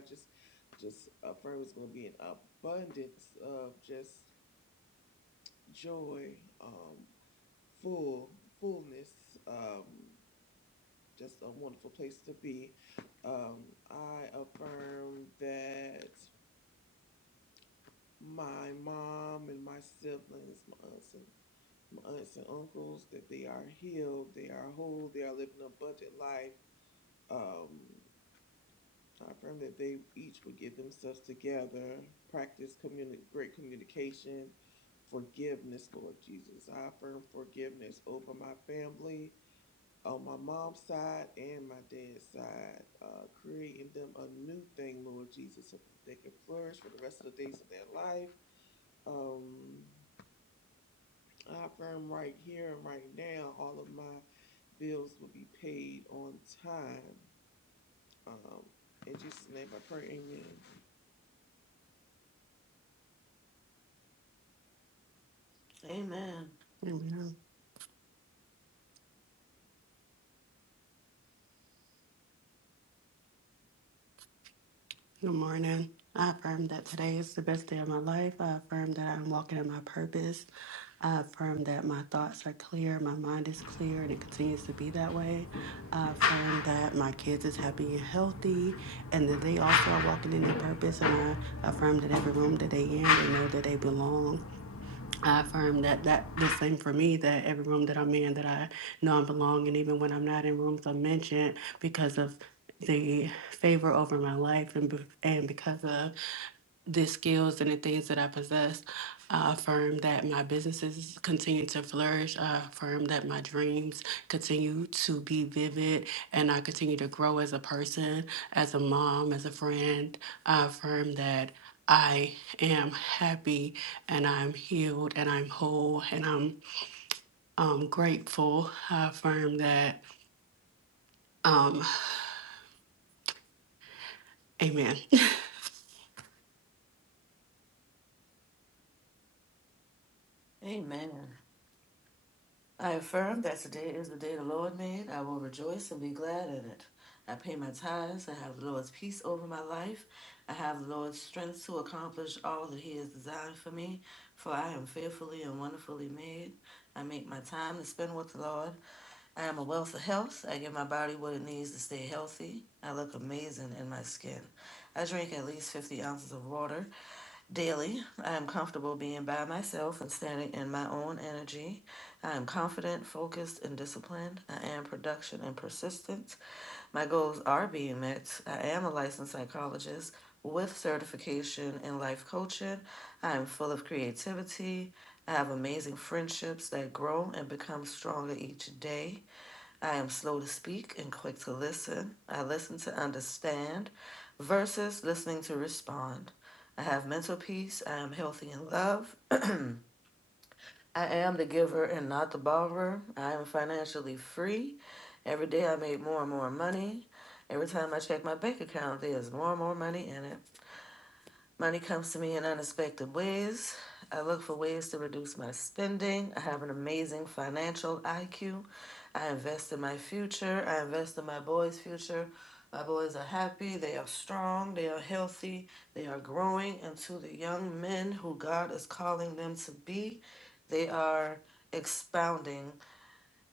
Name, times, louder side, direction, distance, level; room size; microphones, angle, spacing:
voice 1, 0.0-4.2 5.7-7.1 7.8-10.2 11.2-16.3 18.2-21.3 21.9-26.5 27.3-28.0 29.2-39.3 40.0-45.8 46.1-48.7 49.1-50.1 51.5-57.3 58.3-58.6 59.0-60.8, left 3 dB, 50° left, 0.9 m, -44 dB
voice 2, 65.8-66.5 140.6-141.4 142.8-199.8 200.6-233.2, equal, ahead, 0.8 m, -37 dB
voice 3, 66.8-67.3 75.2-75.9 76.1-94.4 95.2-102.3 102.8-106.5 106.9-127.2 127.6-130.0 131.4-132.6 133.3-133.4 133.8-134.2 134.6-135.7, right 5 dB, 75° right, 0.5 m, -31 dB
sound 1, 83.6-96.6, left 4 dB, 90° left, 1.7 m, -35 dB
12.0 x 8.3 x 4.7 m
head